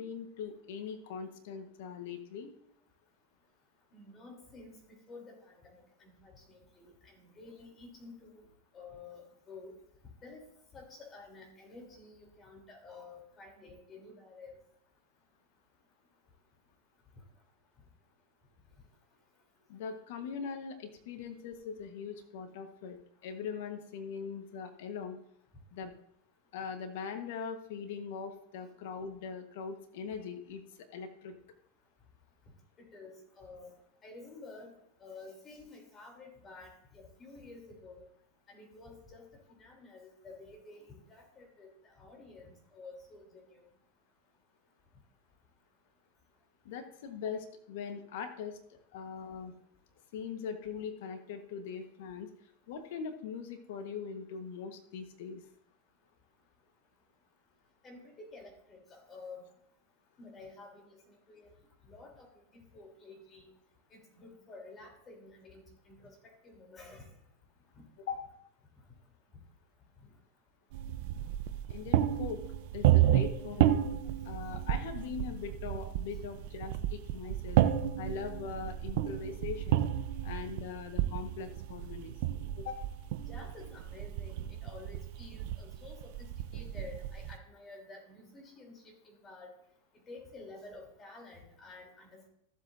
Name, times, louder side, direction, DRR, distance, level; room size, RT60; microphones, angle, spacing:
voice 1, 0.0-2.5 19.7-25.2 25.7-25.9 26.5-30.6 30.9-31.3 46.6-49.5 50.1-52.3 52.7-55.4 68.1-68.2 71.7-72.4 72.7-73.8 74.2-77.6 78.0-79.8 80.2-82.1 82.6-82.8, left 6 dB, 65° left, 7 dB, 1.3 m, -41 dB
voice 2, 3.9-8.5 8.7-9.7 10.2-10.5 10.7-14.5 32.8-34.7 35.0-38.1 38.5-39.3 39.6-43.6 57.8-59.5 60.2-61.5 61.8-63.5 63.9-67.1 67.7-67.8 70.0-70.1 83.3-89.5 90.1-92.3, left 3 dB, 25° left, 0 dB, 3.3 m, -51 dB
sound 1, 70.7-87.4, right 12 dB, 60° right, 0.7 m, -31 dB
14.5 x 7.9 x 2.7 m, 0.71 s
hypercardioid pair, 110°, 0 cm